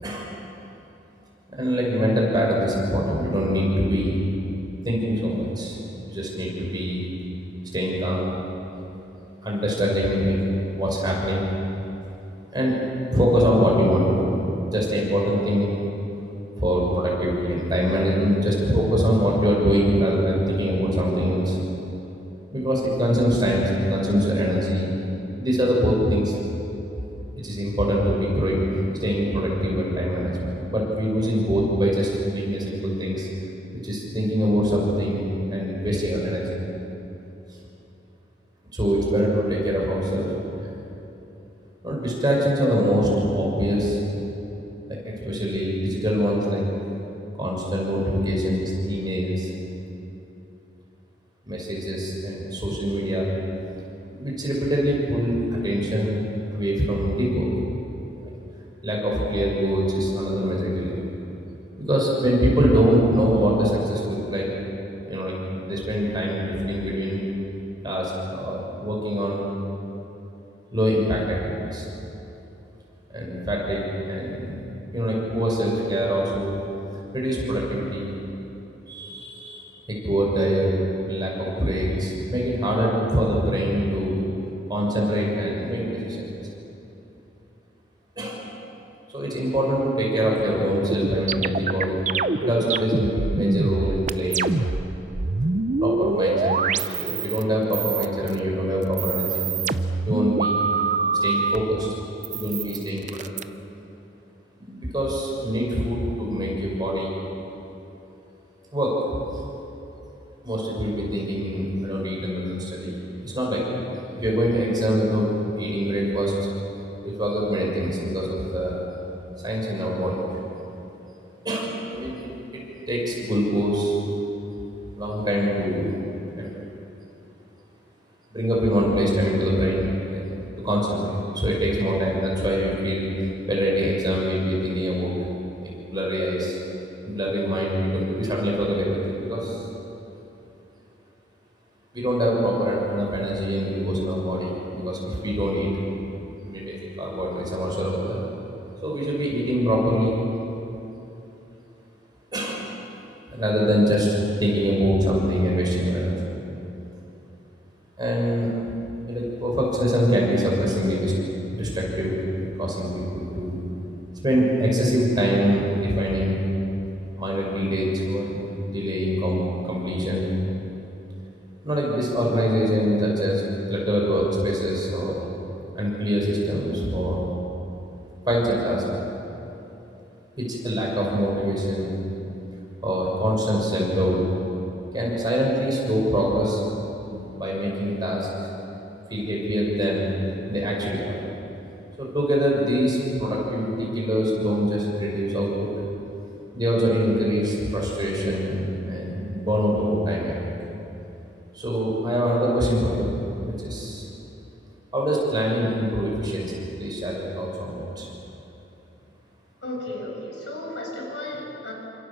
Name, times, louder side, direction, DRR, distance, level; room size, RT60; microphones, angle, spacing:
voice 1, 1.5-4.2 4.8-5.8 6.0-7.0 7.7-8.3 8.8-9.1 9.4-10.4 10.7-11.4 12.5-12.7 13.1-14.3 14.7-15.7 16.6-21.6 22.5-24.9 25.4-26.3 27.4-28.6 29.0-33.3 33.8-36.6 38.7-41.0 41.8-44.0 44.9-46.6 47.4-49.5 51.4-53.3 54.2-55.4 55.6-56.2 56.5-57.5 58.8-61.0 61.9-64.5 65.1-67.2 67.8-69.4 70.7-71.8 73.1-74.6 74.9-76.6 77.1-78.1 78.9-80.7 81.0-84.2 84.7-86.3 88.2-88.4 89.1-92.0 92.4-94.6 95.8-96.5 96.9-99.5 100.0-100.5 101.2-101.9 102.3-103.3 104.6-107.1 108.7-109.0 110.4-112.9 113.2-113.6 114.2-115.3 115.6-116.3 117.0-118.8 119.4-120.2 121.4-124.0 124.9-125.9 126.4-126.6 128.3-135.1 135.6-136.6 137.0-139.6 141.9-145.7 146.5-148.2 148.8-150.1 152.3-152.6 153.3-156.3 158.0-158.5 159.1-161.1 161.5-163.6 164.2-166.4 167.2-168.5 168.7-170.3 171.6-173.4 173.7-175.2 175.7-177.2 178.3-178.8 180.4-182.0 182.8-184.2 184.9-186.6 187.1-188.3 189.1-190.1 190.5-191.2 192.0-195.9 196.5-200.5 201.5-203.1 203.4-204.0 204.9-208.1, equal, 25° right, -2 dB, 6.5 m, -24 dB
sound 1, 90.9-94.8 95.1-97.4 97.7-98.4 98.8-101.6 102.2-103.4, right 4 dB, 45° right, 0.7 m, -24 dB
voice 2, 209.6-211.7, left 1 dB, 80° left, 0 dB, 7.3 m, -34 dB
28.5 x 27.0 x 7.3 m, 3.0 s
head